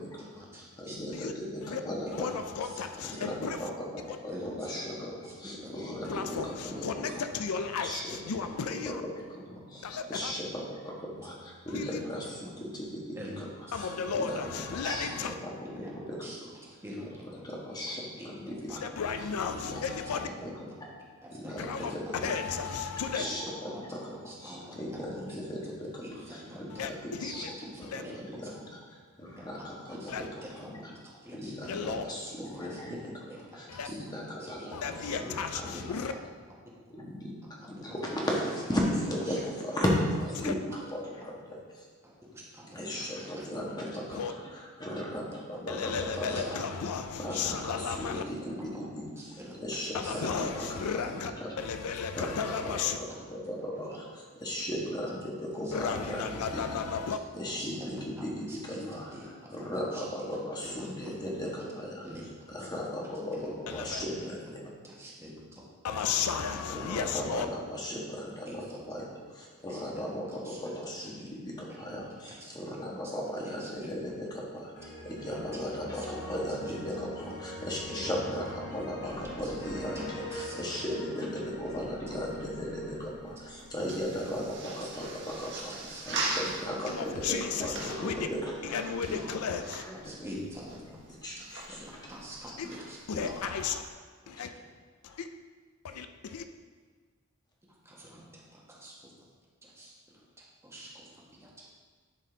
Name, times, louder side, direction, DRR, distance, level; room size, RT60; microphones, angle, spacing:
voice 1, 0.0-0.4 0.8-2.3 3.0-7.2 7.8-8.1 8.5-9.1 9.5-13.5 13.8-13.9 14.2-15.0 15.4-15.7 15.9-16.2 17.4-18.1 18.3-18.7 19.7-19.8 20.1-20.9 21.3-22.3 23.1-26.0 26.3-28.8 29.2-30.3 30.5-30.8 31.3-33.1 33.5-34.8 35.1-35.3 35.6-35.7 36.9-41.8 42.7-44.2 44.5-46.6 47.2-49.0 49.3-50.6 50.9-51.5 52.1-56.8 57.3-59.0 59.5-62.1 62.5-64.6 66.7-68.5 68.9-69.0 69.3-88.7 89.1-89.2 90.0-90.3 91.2-91.8 92.5-92.6 94.4-94.5, equal, 20° left, -3 dB, 1.4 m, -37 dB
voice 2, 0.5-1.0 2.0-2.3 2.6-2.8 3.5-3.6 4.3-4.7 5.2-5.7 6.6-6.7 8.1-8.2 11.9-12.1 13.1-13.3 13.7-14.0 14.3-14.6 15.0-15.1 15.6-16.4 16.8-17.1 18.2-18.3 18.7-18.8 20.4-20.5 21.2-21.9 22.5-22.6 23.2-23.3 24.1-25.2 26.0-26.6 27.3-27.4 27.9-28.1 29.9-30.1 30.4-30.7 31.0-33.0 33.3-33.4 33.7-34.0 34.4-34.7 35.7-36.0 37.8-38.2 38.8-38.9 39.3-39.4 40.4-40.5 42.0-43.5 43.8-43.9 44.9-45.0 45.5-45.6 46.3-46.4 47.3-47.4 48.1-48.5 49.2-49.6 50.0-50.9 52.1-52.6 54.5-54.9 55.6-56.1 56.5-56.6 57.6-58.0 58.5-59.6 59.9-60.0 60.6-61.1 61.5-61.6 62.0-62.3 62.6-62.7 63.3-63.5 64.0-64.3 64.8-65.3 66.3-66.5 67.4-67.6 68.4-68.8 69.7-70.6 71.0-71.1 72.4-72.8 73.4-73.9 75.5-76.0 76.6-76.7 77.7-78.1 79.0-80.6 81.7-82.2 82.8-82.9 84.1-84.3 84.7-84.9 85.4-86.6 87.5-87.6 89.5-89.6 90.0-90.8 91.7-93.2 94.5-94.6 97.8-99.1 99.6-99.9 100.6-101.7, equal, 10° right, -5 dB, 1.6 m, -46 dB
voice 3, 2.1-3.7 4.1-4.2 6.0-9.0 9.8-10.3 11.7-12.0 13.7-15.3 18.7-20.3 21.6-23.2 26.7-27.5 27.8-28.0 30.1-30.3 31.6-32.0 33.7-33.9 34.7-36.1 40.4-40.5 44.1-44.3 45.7-48.2 49.9-51.3 51.6-53.0 55.7-57.2 63.7-64.0 65.8-67.5 86.9-88.3 88.6-89.9 92.6-92.7 93.1-93.8 94.3-94.5 95.0-95.3 95.8-96.4, left 6 dB, 80° left, 8 dB, 0.4 m, -34 dB
sound 1, 74.8-84.8, left 1 dB, 55° left, 1.4 m, -43 dB
sound 2, 83.0-93.9, right 3 dB, 55° right, 1.5 m, -41 dB
11.0 x 4.2 x 4.0 m, 1.5 s
head